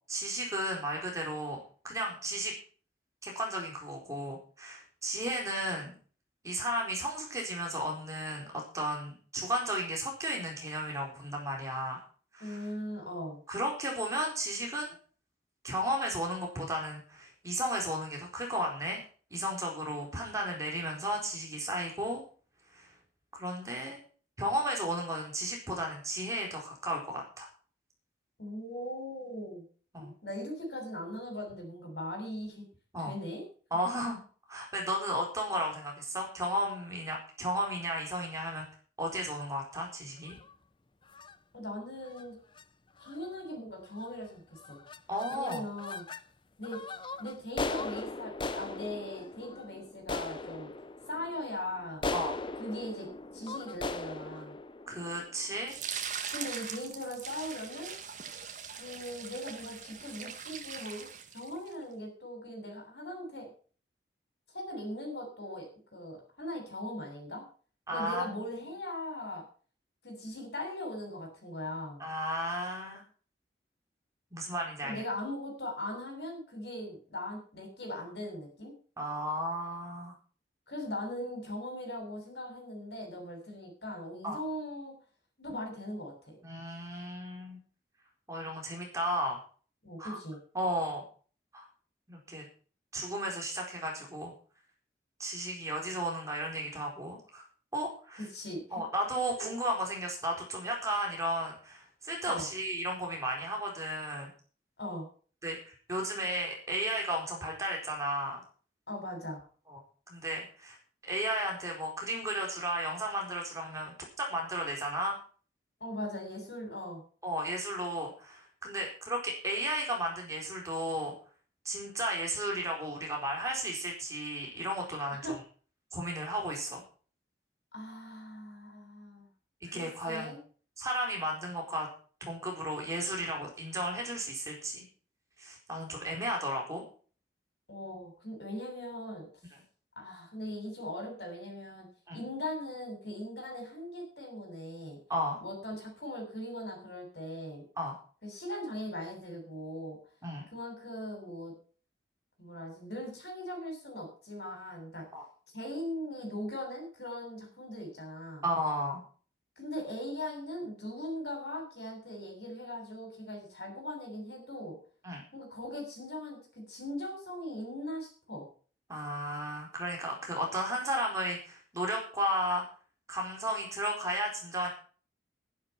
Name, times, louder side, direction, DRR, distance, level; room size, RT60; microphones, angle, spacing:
voice 1, 0.1-1.6 1.8-2.5 3.2-6.0 6.4-12.0 12.3-12.7 13.5-14.9 15.6-19.0 19.3-22.2 22.7-22.9 23.3-24.0 24.4-27.5 29.9-30.1 32.9-33.2 33.7-34.2 34.5-38.6 39.0-40.4 45.1-45.6 52.1-52.3 54.9-55.8 67.9-68.3 72.0-73.0 74.3-75.0 79.0-80.1 84.2-84.4 86.4-87.6 88.3-89.4 90.0-90.2 90.5-91.0 91.5-91.7 92.1-92.4 92.9-94.3 95.2-97.4 97.7-98.3 98.7-104.3 105.4-108.4 109.7-109.8 110.1-110.8 111.0-115.2 117.2-121.1 121.6-125.4 125.9-126.8 129.6-130.3 130.8-131.9 132.2-134.8 135.4-136.8 142.1-142.2 145.1-145.4 147.8-148.0 150.2-150.4 155.1-155.2 158.4-159.0 165.0-165.2 168.9-172.6 173.1-174.7, equal, 20° right, 0 dB, 4.4 m, -34 dB
voice 2, 12.4-13.4 28.4-29.6 30.0-32.6 33.0-33.4 41.5-42.4 43.0-44.8 45.3-46.0 46.6-46.8 47.2-50.7 51.1-52.0 52.6-53.1 53.3-54.6 56.3-57.9 58.8-63.5 64.5-67.4 67.9-69.4 70.0-72.0 74.8-78.7 80.7-84.9 85.4-86.4 89.8-90.4 98.2-98.9 99.4-99.5 102.3-102.5 104.8-105.1 108.9-109.4 115.8-117.0 125.1-125.4 127.7-129.3 129.6-130.4 137.7-139.3 140.0-141.9 142.1-145.0 145.4-147.6 148.2-150.0 150.5-151.5 152.4-155.1 155.5-158.4 159.6-164.8 165.3-168.5, left 1 dB, 75° left, 2 dB, 7.3 m, -40 dB
sound 1, 40.2-40.6 41.1-41.4 42.0-42.3 42.6-42.7 43.0-43.4 43.9-44.3 44.6-46.2 46.6-55.8, left 3 dB, 30° left, 0.5 m, -39 dB
sound 2, 55.7-61.7, right 7 dB, 45° right, 1.9 m, -41 dB
12.5 x 11.0 x 6.0 m, 0.41 s
head